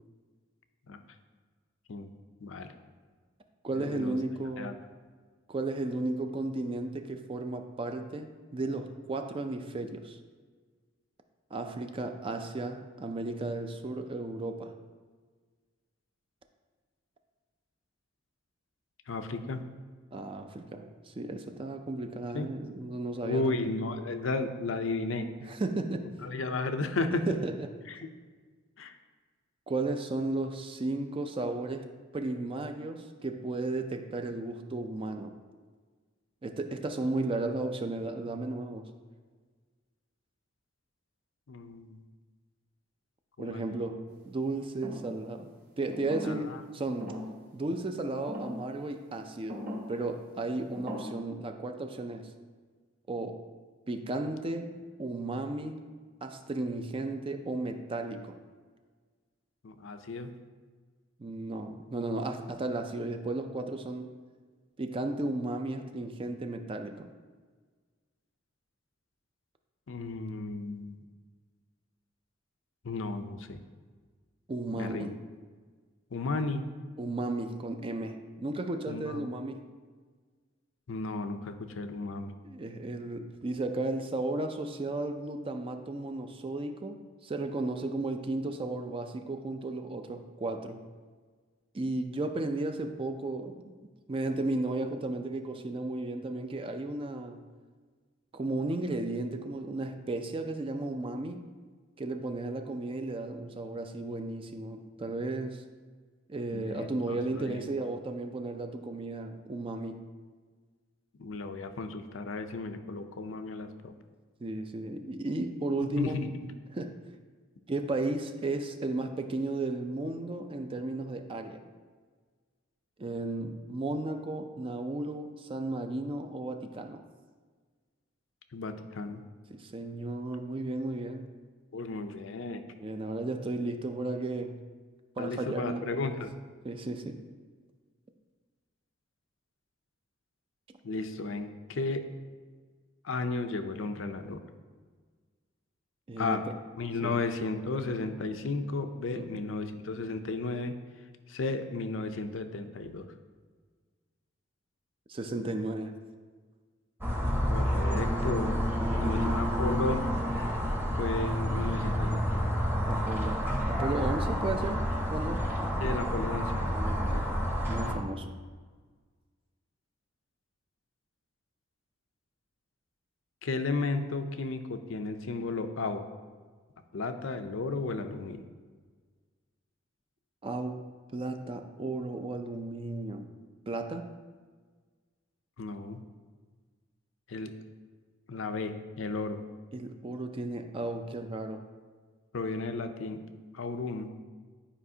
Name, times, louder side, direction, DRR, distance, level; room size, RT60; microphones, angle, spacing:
voice 1, 2.4-2.7 3.8-4.2 4.6-4.7 19.1-19.6 22.3-22.5 23.2-25.3 26.2-27.2 27.9-28.1 28.8-29.0 41.5-42.0 43.4-43.8 46.2-46.6 59.6-60.3 69.9-71.0 72.8-73.6 74.7-75.1 76.1-76.6 78.9-79.3 80.9-82.3 106.5-107.6 111.2-113.9 116.0-116.5 128.5-129.2 131.7-132.6 135.2-136.3 140.8-142.1 143.0-144.4 146.2-146.4 146.8-150.7 151.3-153.1 157.4-158.6 159.0-160.1 161.0-162.6 162.9-163.1 165.8-166.6 167.1-167.2 173.4-176.0 176.9-178.4 185.6-186.0 187.3-187.5 188.3-189.4 192.3-193.2 193.5-194.1, left 3 dB, 75° left, 8 dB, 0.5 m, -34 dB
voice 2, 3.6-4.7 5.5-10.2 11.5-14.7 20.1-23.6 25.5-26.1 27.3-27.7 29.7-35.3 36.4-38.9 43.4-45.5 45.8-47.2 47.5-49.6 49.9-52.3 53.1-53.4 53.9-54.7 55.0-55.8 56.2-58.4 61.2-64.1 64.8-67.1 74.5-75.2 77.0-79.6 82.4-90.8 91.7-93.7 94.1-97.4 98.3-101.4 102.0-105.6 106.3-110.0 114.4-116.2 116.7-117.0 117.7-121.6 123.0-127.0 129.5-131.3 132.8-134.6 135.2-136.1 136.6-137.2 146.1-146.5 147.0-147.2 149.1-149.4 155.1-155.9 158.7-159.6 162.9-165.5 166.7-167.3 167.7-168.3 180.4-180.8 181.1-183.3 183.7-184.1 189.7-191.6, right 2 dB, 30° right, 6 dB, 0.4 m, -34 dB
sound 1, 44.8-45.2 45.9-46.5 47.0-47.4 48.3-48.6 49.5-49.9 50.7-51.1, equal, 45° right, 1.9 m, -39 dB
sound 2, 157.0-168.0, equal, 10° right, 0.9 m, -29 dB
10.0 x 5.0 x 2.8 m, 1.5 s
head